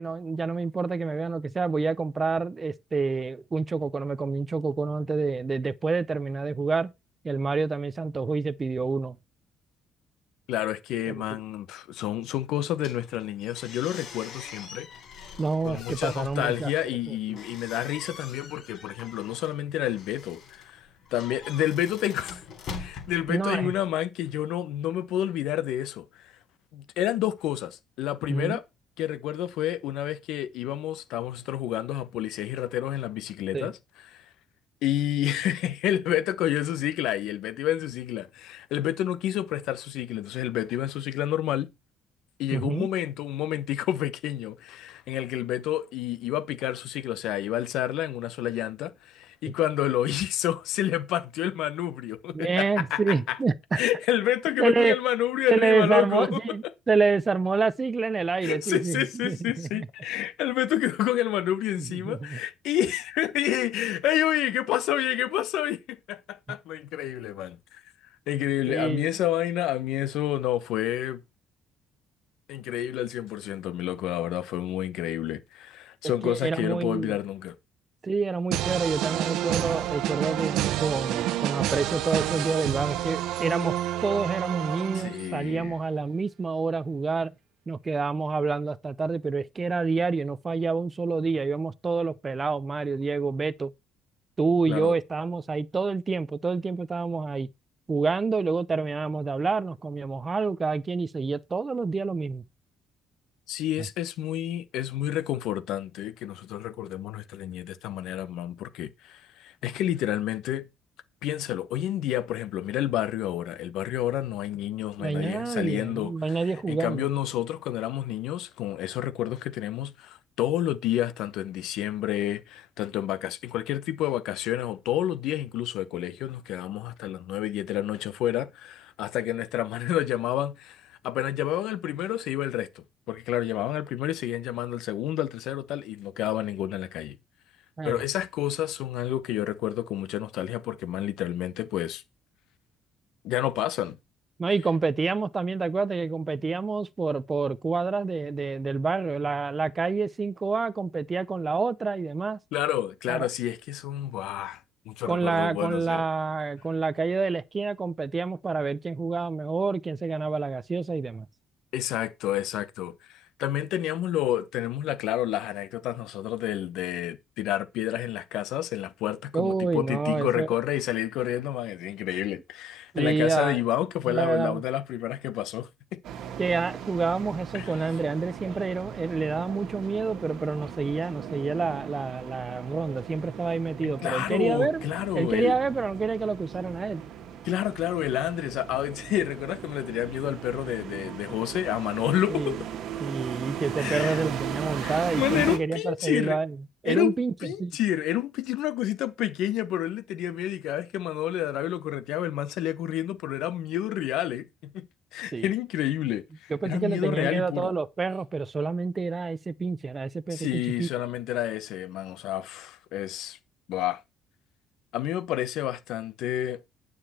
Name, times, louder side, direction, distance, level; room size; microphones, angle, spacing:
voice 1, 0.0-6.9 7.2-9.2 11.1-11.2 15.4-16.7 17.1-17.4 23.3-23.7 28.3-28.6 33.5-33.7 42.5-42.9 49.5-49.6 52.3-53.8 54.6-54.9 55.5-59.9 61.8-62.4 68.7-69.2 76.2-77.2 78.0-83.7 84.0-87.3 87.7-93.7 94.4-97.5 97.9-102.4 115.0-117.1 137.8-138.0 144.4-152.4 153.1-153.3 155.1-161.3 169.3-170.5 172.9-173.6 174.1-174.6 176.4-184.8 185.1-187.0 192.3-192.6 193.0-196.6 196.8-197.3 197.6-197.8 205.3-205.5 206.5-210.9, right 4 dB, 20° right, 0.6 m, -28 dB
voice 2, 10.5-14.9 15.6-22.4 22.7-26.2 26.7-28.6 29.0-33.8 34.1-34.2 34.8-41.7 42.4-53.4 53.8-56.4 58.4-67.8 68.3-71.2 72.5-77.5 84.9-85.8 94.7-95.0 103.5-110.7 111.2-137.2 137.8-142.0 143.2-144.0 152.5-156.0 161.7-175.7 177.5-177.7 183.8-185.5 187.4-192.6 193.8-194.2 194.8-196.4 196.8-204.9 205.1-207.7 210.3-213.4 213.7-214.0 214.9-216.6, left 12 dB, 80° left, 1.1 m, -29 dB
sound 1, 12.7-23.9, left 5 dB, 50° left, 4.2 m, -44 dB
sound 2, 78.5-85.5, right 13 dB, 85° right, 0.8 m, -29 dB
sound 3, 176.0-195.6, right 9 dB, 65° right, 1.6 m, -38 dB
9.6 x 6.8 x 4.3 m
cardioid pair, 165°, 0 cm